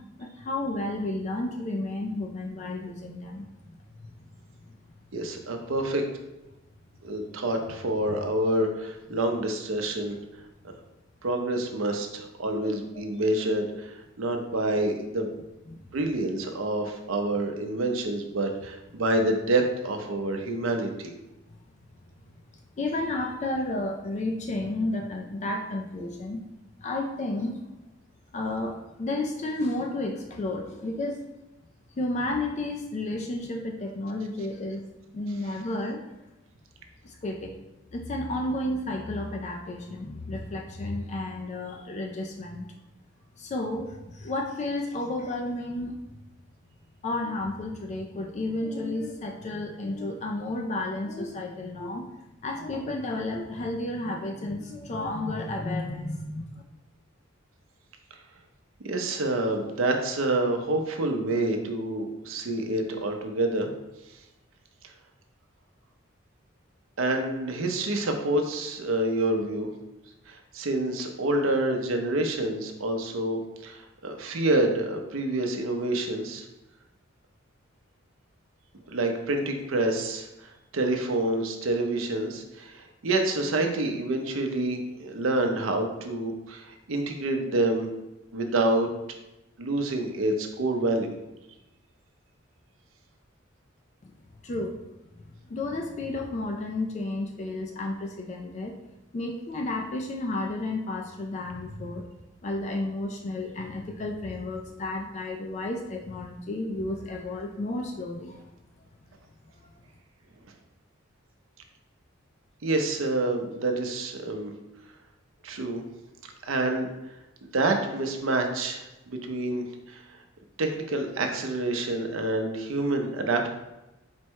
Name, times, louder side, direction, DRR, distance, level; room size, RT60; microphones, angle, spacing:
voice 1, 0.2-3.7 4.0-4.3 8.1-8.2 12.5-12.8 15.7-15.8 22.8-26.4 26.8-27.6 28.3-31.2 32.0-34.8 35.1-36.0 37.0-37.5 37.9-42.7 43.4-45.9 47.0-52.0 52.4-56.6 94.0-94.1 94.4-94.8 95.2-98.7 99.1-102.0 102.4-108.4, left 2 dB, 35° left, 2 dB, 0.4 m, -32 dB
voice 2, 5.1-6.1 7.0-10.1 11.2-15.3 15.9-21.1 58.8-63.7 67.0-69.7 70.3-76.5 78.9-87.9 88.3-88.9 89.6-91.1 112.6-114.5 115.4-115.8 116.4-116.9 117.4-120.0 120.6-123.5, right 2 dB, 80° right, 4 dB, 0.6 m, -27 dB
4.4 x 2.1 x 4.5 m, 0.97 s
head